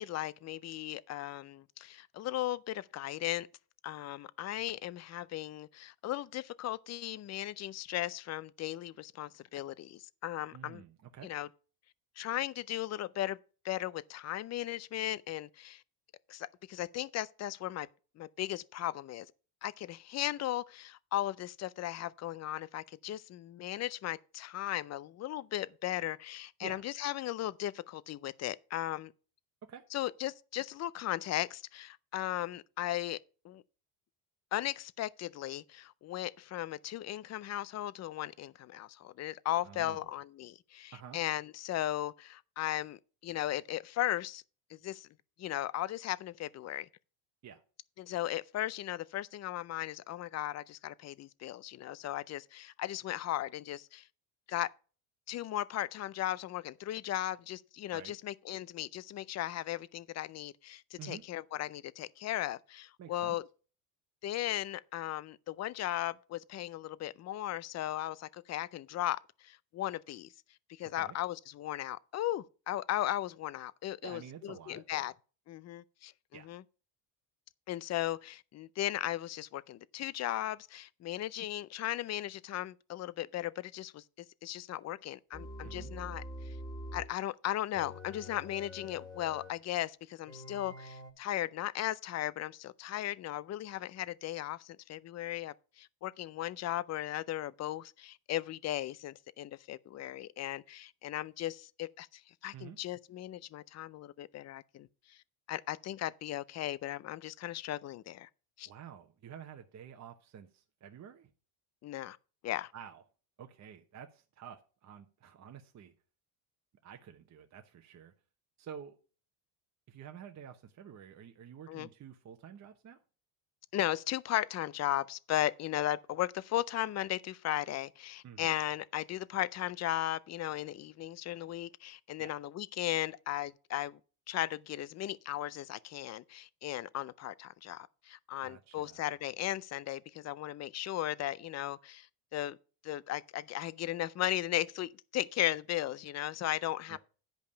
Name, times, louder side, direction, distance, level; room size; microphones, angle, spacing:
voice 1, 0.0-3.5 3.8-10.8 11.2-11.5 12.2-13.4 13.6-15.8 16.3-17.9 18.2-19.3 19.6-29.1 29.9-33.2 33.4-33.6 34.5-44.4 44.7-45.1 45.4-46.9 48.0-54.1 54.5-54.7 55.3-63.5 64.2-70.3 70.7-75.1 75.5-76.6 77.7-84.0 84.4-86.6 86.9-105.2 105.5-108.3 108.6-108.7 111.8-112.2 112.4-112.7 121.7-121.9 123.7-134.0 134.3-142.1 142.3-142.6 142.8-147.0, left 13 dB, 35° left, 0.5 m, -36 dB
voice 2, 10.5-11.3 26.6-26.8 29.6-29.8 39.6-40.1 40.9-41.2 47.4-47.6 57.9-58.2 61.0-61.2 63.0-63.4 70.9-71.2 74.0-74.8 76.3-76.5 85.6-85.9 102.5-102.8 108.6-111.3 112.7-113.0 113.4-115.9 116.8-118.1 118.6-119.0 119.9-123.0 128.2-128.5 132.2-132.3 138.4-139.0 146.9-147.0, right 8 dB, 35° right, 1.0 m, -49 dB
sound 1, 85.3-87.1 87.7-89.6 90.3-91.1, equal, 10° left, 2.1 m, -45 dB
10.5 x 5.4 x 5.6 m
cardioid pair, 120°, 47 cm